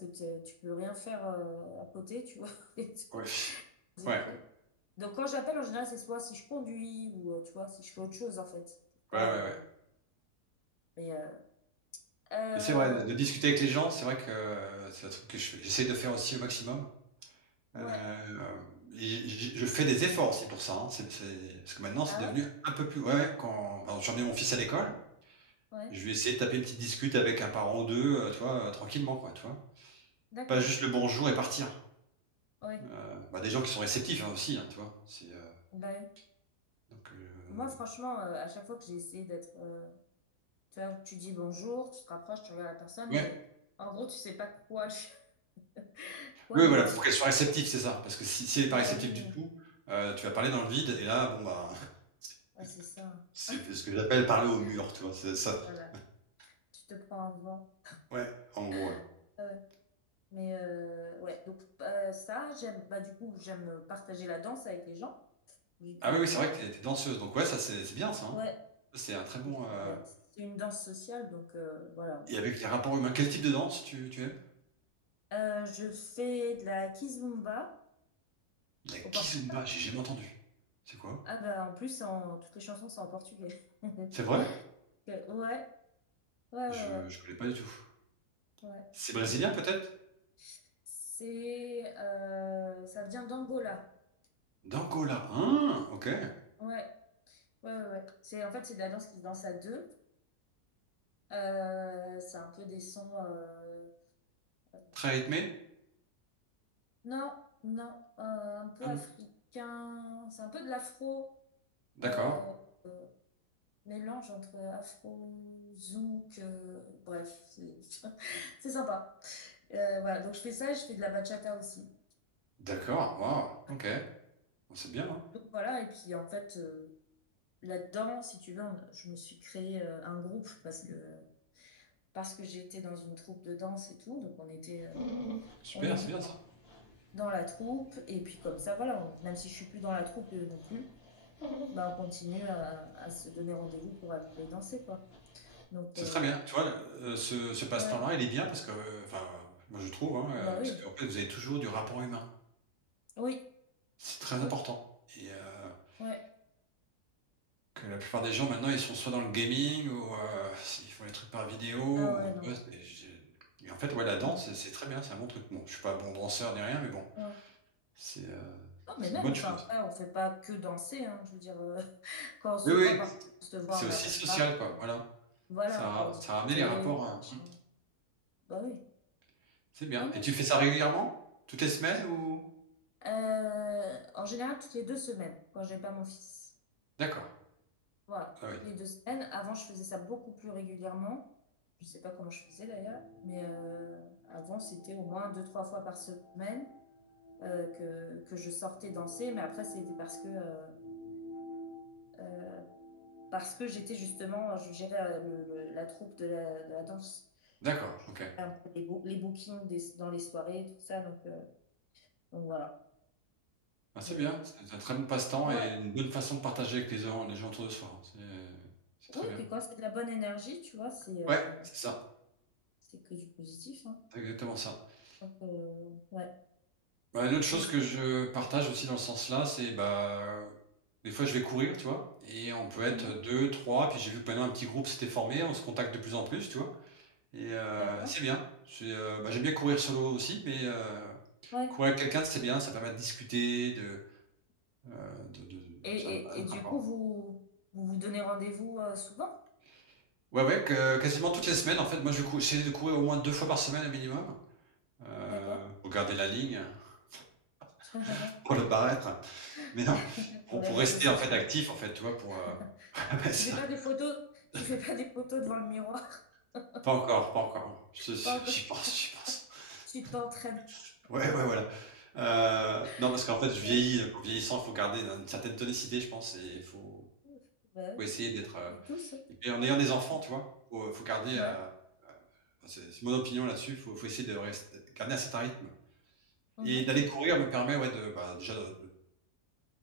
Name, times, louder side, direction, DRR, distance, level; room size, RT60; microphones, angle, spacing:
voice 1, 0.0-3.6 4.0-4.4 5.0-8.8 9.1-9.6 11.0-11.4 12.3-13.0 17.7-18.1 20.0-20.1 22.1-22.3 25.7-25.9 30.3-30.7 32.6-32.8 35.7-36.1 37.5-40.0 40.7-43.4 43.8-45.2 45.8-47.0 48.7-49.4 52.6-53.7 55.6-55.9 56.4-58.0 58.7-59.0 59.4-59.6 60.3-65.2 65.8-66.6 68.3-68.6 69.4-72.3 75.3-77.7 79.0-79.3 81.2-84.6 85.1-85.7 86.5-87.1 88.6-88.9 89.3-89.6 90.4-90.6 90.9-93.9 96.6-96.9 97.3-99.9 101.3-103.9 104.7-104.8 107.0-107.4 107.6-109.3 109.5-111.2 112.0-112.5 112.8-113.1 113.9-121.9 125.5-126.9 127.6-131.3 131.6-131.9 132.1-135.0 135.7-136.1 137.1-140.9 141.7-145.0 145.3-146.3 147.7-148.0 150.4-150.8 153.2-153.4 154.4-154.5 156.0-156.2 162.0-162.6 164.2-164.5 167.2-167.4 168.9-173.1 173.4-174.0 174.3-174.8 175.5-176.2 176.5-177.6 178.5-178.8 180.0-180.3 181.9-182.0 183.0-186.5 188.1-191.2 191.8-196.7 197.4-200.8 202.2-202.7 203.3-207.5 208.4-211.5 211.9-212.1 212.3-212.7 214.0-214.4 215.4-215.7 219.1-221.6 222.9-224.0 225.2-226.3 227.4-227.7 232.9-233.1 237.8-238.1 241.5-241.8 245.8-247.4 247.7-249.3 255.3-255.6 257.8-258.4 258.9-259.0 259.5-261.4 262.1-262.9 263.4-266.2 266.5-266.8 268.2-268.6 269.9-270.6 272.8-273.2 273.5-273.8 277.2-277.4 277.7-278.1 278.7-279.2 280.1-280.2 281.3-281.6 286.6-286.8, left 4 dB, 70° left, 4 dB, 0.9 m, -39 dB
voice 2, 3.1-3.5 4.1-4.2 9.1-9.5 12.6-16.9 17.7-22.5 22.8-24.9 25.3-25.4 25.9-30.0 30.5-31.8 32.8-35.5 37.0-37.6 43.1-43.2 46.4-49.5 49.9-51.9 52.2-52.3 53.3-55.7 58.1-59.0 66.0-68.4 68.9-70.0 72.3-74.4 78.8-80.3 80.9-81.2 84.1-84.5 86.7-87.8 88.9-89.8 94.6-96.3 104.9-105.5 108.8-109.0 112.0-112.3 122.6-124.0 124.7-125.2 135.6-136.3 145.9-152.2 154.0-154.8 155.1-156.0 157.8-163.2 163.6-167.0 168.0-168.6 169.1-169.4 172.6-172.9 173.7-175.0 175.8-177.4 179.7-181.1 181.5-182.4 187.0-187.3 188.4-188.6 207.6-208.3 214.0-218.6 219.1-219.4 221.3-221.4 221.7-221.9 224.1-224.7 225.0-225.2 227.1-230.5 231.0-237.1 237.3-238.4 238.6-241.2 241.4-244.0 244.8-245.8 246.0-246.7 250.3-254.3 255.0-257.2 257.9-262.5 262.9-263.6 264.5-264.7 266.8-270.1 270.7-270.8 271.1-277.0 278.0-278.7 279.4-280.4 280.7-281.7 282.0-282.1 282.6-284.6 285.0-285.7 286.6-288.9, right 4 dB, 60° right, 1 dB, 1.0 m, -33 dB
Dog, 134.8-145.6, equal, 45° left, 1.0 m, -48 dB
born free, 192.5-198.3 198.7-206.9, equal, 85° left, 1.2 m, -51 dB
5.1 x 3.3 x 2.5 m, 0.74 s
omnidirectional pair, 1.7 m